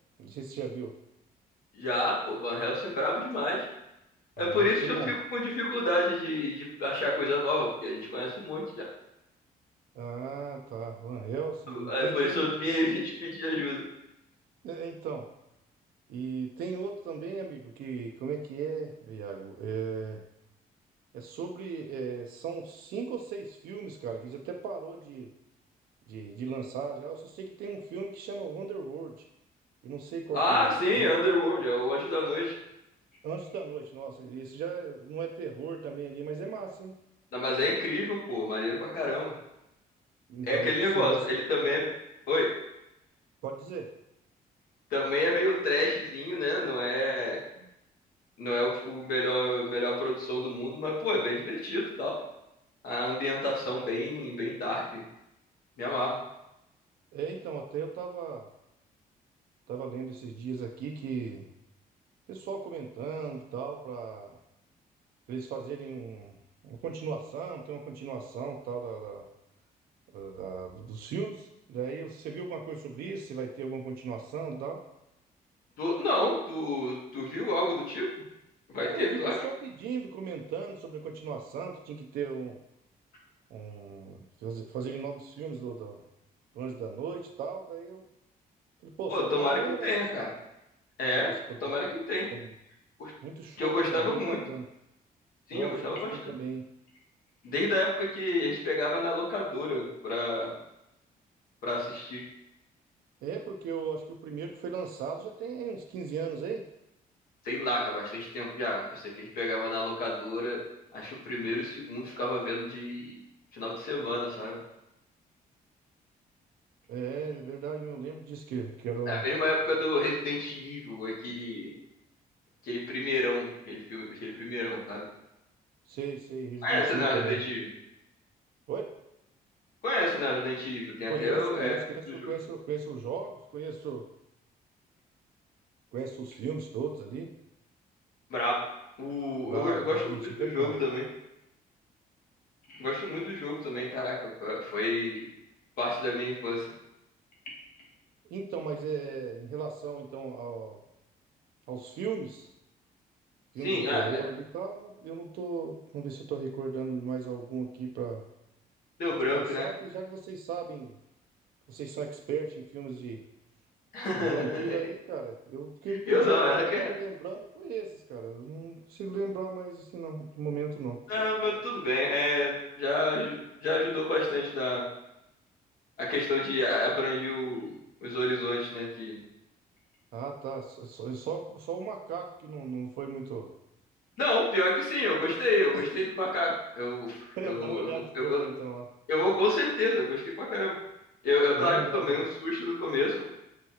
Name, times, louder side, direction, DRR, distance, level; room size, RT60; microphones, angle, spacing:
voice 1, 0.2-0.9 4.4-5.1 10.0-12.9 14.6-15.3 16.1-20.2 21.1-25.3 26.1-29.1 29.8-31.1 33.2-36.9 40.3-41.2 43.4-43.9 57.1-58.5 59.7-61.5 62.3-64.3 65.3-66.4 66.6-69.3 70.1-74.8 78.8-82.6 83.5-86.0 86.5-88.0 88.8-90.2 91.1-91.4 92.3-92.5 93.2-94.7 95.5-96.7 103.2-106.6 116.9-119.3 125.9-127.4 128.7-128.9 131.1-134.0 135.9-137.3 139.4-140.8 148.2-150.8 151.7-152.5 153.5-158.3 159.3-160.9 161.7-163.2 164.2-166.5 166.8-171.0 180.1-183.5 185.7-185.9 187.4-188.9 191.6-192.2, right 6 dB, 80° right, 2 dB, 0.4 m, -37 dB
voice 2, 1.7-3.6 4.4-8.6 11.7-13.8 30.3-32.5 37.3-39.3 40.5-41.9 42.3-42.5 44.9-47.4 48.4-52.2 52.8-55.0 55.8-56.2 75.8-78.1 78.7-79.4 89.1-90.3 91.0-91.3 91.6-92.3 93.0-93.1 93.6-94.4 95.5-96.3 97.4-100.5 101.6-102.2 107.4-110.6 110.9-113.1 113.5-114.6 119.1-121.7 122.7-125.1 126.6-127.6 129.8-131.8 132.1-132.3 138.3-138.6 139.0-141.0 142.7-145.2 145.8-146.7 153.6-154.2 159.0-159.7 163.9-164.8 166.1-166.8 171.1-173.3 173.6-174.8 176.0-177.7 178.0-179.2 184.2-187.9 188.1-188.4 189.1-190.7 191.2-193.2, left 1 dB, 75° left, -3 dB, 1.2 m, -29 dB
6.5 x 2.3 x 2.8 m, 0.84 s
cardioid pair, 145°, 15 cm